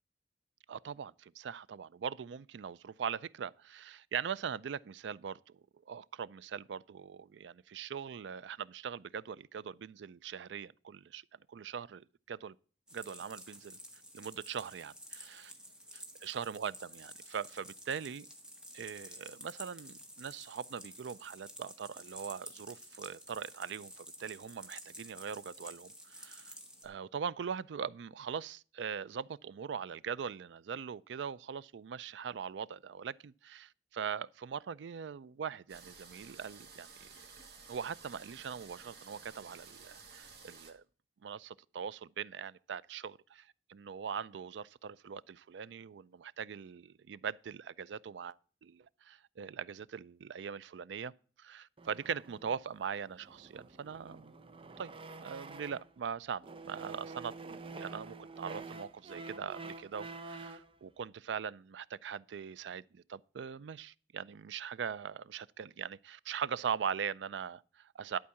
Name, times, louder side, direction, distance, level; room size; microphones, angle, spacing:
voice 1, 0.7-11.2 11.5-12.6 12.9-13.8 14.1-15.5 16.2-18.3 18.7-26.5 26.8-37.1 37.7-40.8 41.2-43.4 43.7-48.3 48.6-51.1 51.4-54.3 54.8-54.9 55.2-68.2, right 7 dB, 90° right, 0.4 m, -41 dB
sound 1, 12.9-26.9, equal, 5° right, 1.5 m, -51 dB
sound 2, 35.7-40.7, right 5 dB, 65° right, 2.0 m, -54 dB
sound 3, 51.8-56.0 56.4-60.7, right 3 dB, 30° right, 0.7 m, -48 dB
11.5 x 4.6 x 7.0 m
head